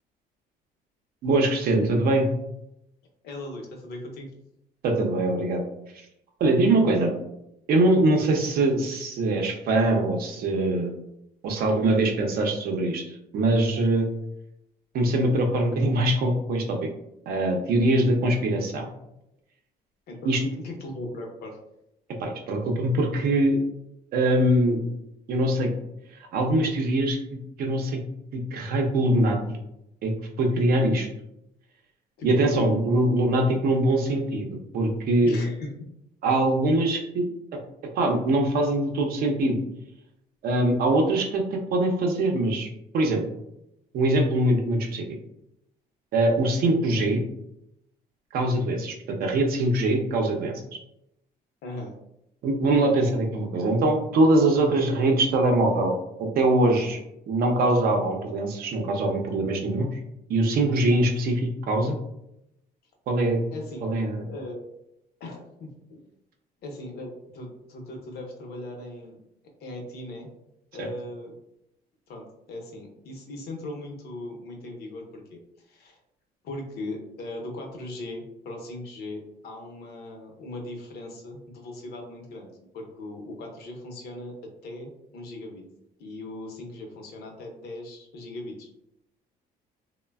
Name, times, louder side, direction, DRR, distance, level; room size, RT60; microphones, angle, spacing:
voice 1, 1.2-2.3 4.8-5.6 5.9-6.1 6.4-7.1 7.7-10.9 11.4-14.1 14.9-16.9 17.3-18.9 20.2-20.4 22.2-23.6 24.1-24.8 25.3-25.7 26.3-28.0 28.3-29.4 30.0-30.1 30.4-31.1 32.2-34.5 34.7-35.4 36.2-37.3 37.9-39.6 40.4-42.7 42.9-43.2 43.9-45.1 46.1-47.2 48.3-48.9 49.2-50.6 52.4-55.9 56.2-57.0 57.3-59.9 60.3-62.0 63.1-63.4 63.8-64.2 70.8-70.9, right 2 dB, 60° right, 2 dB, 0.6 m, -23 dB
voice 2, 3.2-4.3 20.1-21.6 32.2-32.6 35.2-35.7 51.6-52.0 63.5-63.8 64.3-64.6 65.2-66.0 66.6-69.2 69.6-70.3 70.7-71.4 72.1-76.0 76.4-85.6 86.0-88.7, left 1 dB, 70° left, 1 dB, 0.7 m, -39 dB
3.1 x 2.1 x 2.2 m, 0.82 s
cardioid pair, 110°, 17 cm